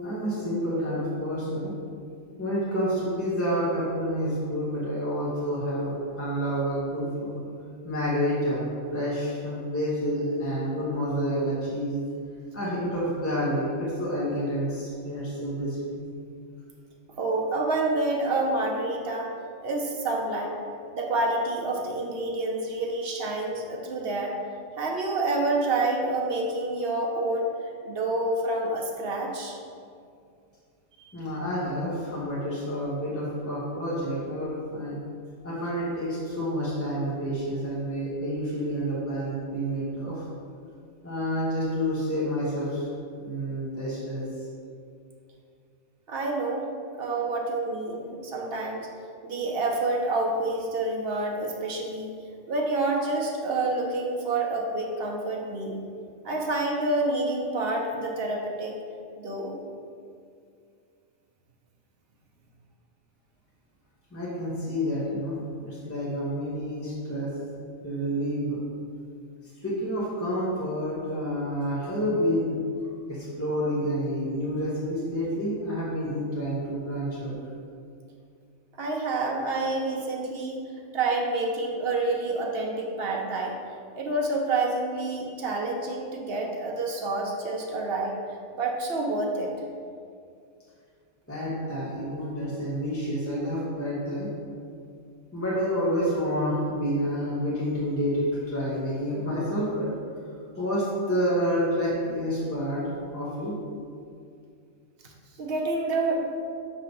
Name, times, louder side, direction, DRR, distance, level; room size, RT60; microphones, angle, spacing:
voice 1, 0.0-1.7 2.4-7.4 7.8-8.6 8.9-12.0 12.5-16.1 31.1-34.9 35.4-40.2 41.0-42.8 43.2-44.3 64.1-65.4 65.6-67.3 67.8-68.6 69.6-72.6 73.1-77.4 91.3-94.3 95.3-99.9 100.6-103.5, equal, 10° left, -8 dB, 1.0 m, -29 dB
voice 2, 17.2-19.3 19.6-20.6 20.9-24.3 24.8-27.5 27.8-29.6 46.1-46.7 46.9-48.8 49.2-52.1 52.5-55.8 56.2-58.7 59.2-59.5 78.8-80.6 80.9-83.6 83.9-88.2 88.6-89.5 105.4-106.3, right 2 dB, 55° right, -1 dB, 0.9 m, -28 dB
6.6 x 2.8 x 5.2 m, 2.3 s
omnidirectional pair, 1.3 m